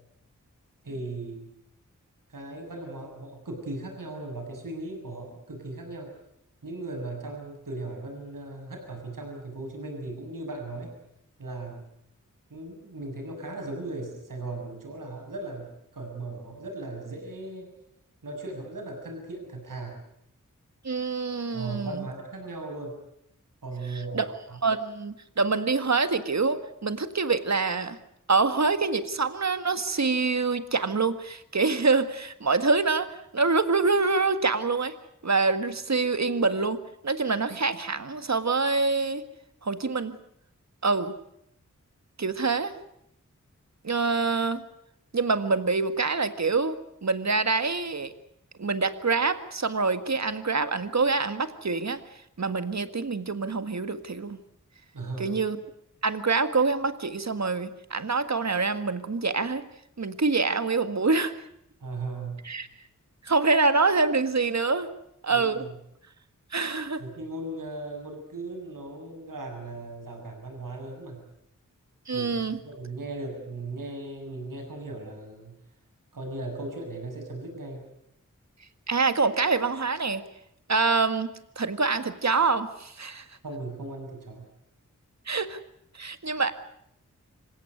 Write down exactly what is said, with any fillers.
thì cái văn hóa của họ cực kỳ khác nhau và cái suy nghĩ của họ cực kỳ khác nhau. Những người mà trong từ điển Hải Vân Hất ở phía trong thành phố Hồ Chí Minh thì cũng như bạn nói là mình thấy nó khá là giống người Sài Gòn ở chỗ là họ rất là cởi mở, họ rất là dễ nói chuyện, họ rất là thân thiện, thật thà. Ờ, văn hóa rất khác nhau luôn. Còn đợt mình đợt mình đi Huế thì kiểu mình thích cái việc là ở Huế cái nhịp sống nó nó siêu chậm luôn, kiểu mọi thứ nó nó rất rất rất rất, rất chậm luôn ấy, và siêu yên bình luôn. Nói chung là nó khác hẳn so với Hồ Chí Minh. Ừ, kiểu thế. Ờ, nhưng mà mình bị một cái là kiểu mình ra đấy mình đặt Grab xong rồi cái anh Grab anh cố gắng anh bắt chuyện á, mà mình nghe tiếng miền Trung mình không hiểu được thiệt luôn. Kiểu như anh Grab cố gắng bắt chuyện xong rồi anh nói câu nào ra mình cũng dạ hết, mình cứ dạ nguyên một buổi đó, không thể nào nói thêm được gì nữa. Ừ. Nhiều khi ngôn ngôn ngữ nó là rào cản văn hóa lớn mà. Mình, Ừ. mình nghe được mình nghe mình nghe không hiểu là coi như là câu chuyện đấy nó sẽ chấm dứt ngay. À, có một cái về văn hóa này. Ờm, Thịnh có ăn thịt chó không? Không, mình không ăn thịt chó. Nhưng mà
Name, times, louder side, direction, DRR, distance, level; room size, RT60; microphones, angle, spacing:
voice 1, 0.8-1.5 2.3-6.1 6.6-10.9 11.4-11.8 12.5-17.7 18.2-20.0 21.5-23.0 23.6-24.3 54.9-55.4 61.8-62.5 65.3-65.7 67.0-71.3 72.1-75.6 76.1-77.8 83.4-84.5, right 2 dB, 85° right, 2 dB, 7.5 m, -37 dB
voice 2, 20.8-22.1 24.1-24.3 24.6-28.0 28.3-34.9 35.2-39.2 39.6-40.2 40.8-41.1 42.2-42.7 43.8-44.6 45.1-48.1 48.6-52.0 52.4-54.4 55.2-55.6 56.0-59.6 60.0-61.4 62.4-62.7 63.2-64.9 65.2-65.6 66.5-67.0 72.1-72.6 78.9-80.2 80.7-83.2 85.3-85.6 85.9-86.5, right 4 dB, 55° right, 10 dB, 1.8 m, -26 dB
26.5 x 16.5 x 9.5 m, 0.75 s
wide cardioid pair, 70°, 32 cm